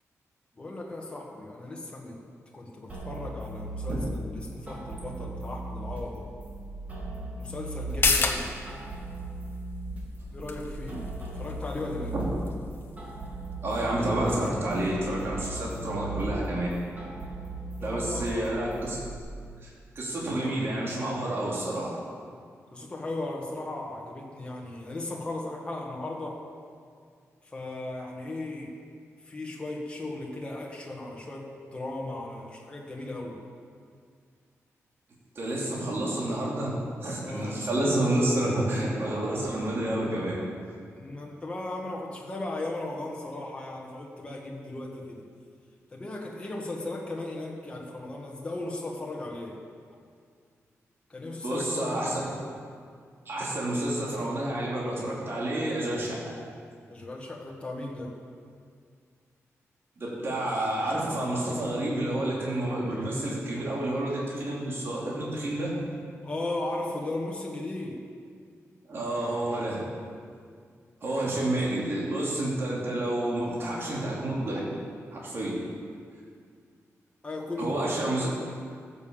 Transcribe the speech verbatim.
بقول لك يا صاحبي، انا لسه مت... كنت بتفرج على مسلسل اسمه فهد البطل بتاع احمد العوضي. مسلسل جامد أوي. ايه رايك فيه؟ اتفرجت عليه ولا لا؟ اه يا عم طبعا اتفرجت عليه، اتفرجت على مسلسلات رمضان كلها كمان. لا بس لا قص- قصته جميلة يعني مش معبرة أوي الصراحة. قصته حلوه بصراحه، عجبتني. يعني انا لسه مخلص اخر حلقه النهارده. فيعني ايه، في شويه شغل كده، اكشن على شويه دراما على شوية حاجات جميله قوي. أنت لسه مخلصه النهاردة؟ اه. مخلصه من نص مخلصه من بدري أوي كمان. ما انت بقى، انا ما كنتش متابع ايام رمضان صراحه يعني، فقلت بقى اجيب دلوقتي كده. طب ايه كانت ايه مسلسلات كمان هناك يعني في رمضان؟ بس ده اول مسلسل اتفرج عليه. كان ايه مسلسلات بص كمان؟ أحسن أحسن مسلسل في رمضان غالبا اتفرجت عليه أشغال شقة. اشغال شقه ده بتاع مين ده؟ ده بتاع، عارف مصطفى غريب اللي هو اللي كان مو- بيمثل في الكبير أوي، اللي هو الواد التخين الصغير ابنه التخين ده. اه عارفه، اللي هو الممثل الجديد. اه هو ده. هو هشام ماجد. بص انت انت لو ما بتضحكش انت هتموت ضحك حرفيا. ايوه كله هو اشهر بيضحك.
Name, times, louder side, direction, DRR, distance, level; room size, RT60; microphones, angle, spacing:
voice 1, 0.5-2.2 2.5-6.2 7.4-8.5 10.3-12.1 17.8-18.5 22.7-26.4 27.4-28.7 29.2-33.4 37.2-37.6 41.0-45.2 45.9-49.6 51.1-52.5 56.9-58.2 64.5-64.6 66.2-68.0 77.2-77.9, left 2 dB, 20° left, -2 dB, 1.8 m, -36 dB
sound 1, 2.9-19.2, right 1 dB, 25° right, 2.1 m, -38 dB
sound 2, 7.8-15.0 15.3-15.4, left 4 dB, 40° left, 1.1 m, -33 dB
voice 2, 13.6-16.7 17.8-19.0 19.6-22.0 35.3-40.3 51.4-52.2 53.2-56.2 60.0-65.7 68.9-69.8 71.0-74.6 75.1-75.5 77.6-78.3, right 1 dB, 45° right, -5 dB, 2.7 m, -29 dB
15.5 x 7.0 x 7.3 m, 2.1 s
wide cardioid pair, 155°, 5 cm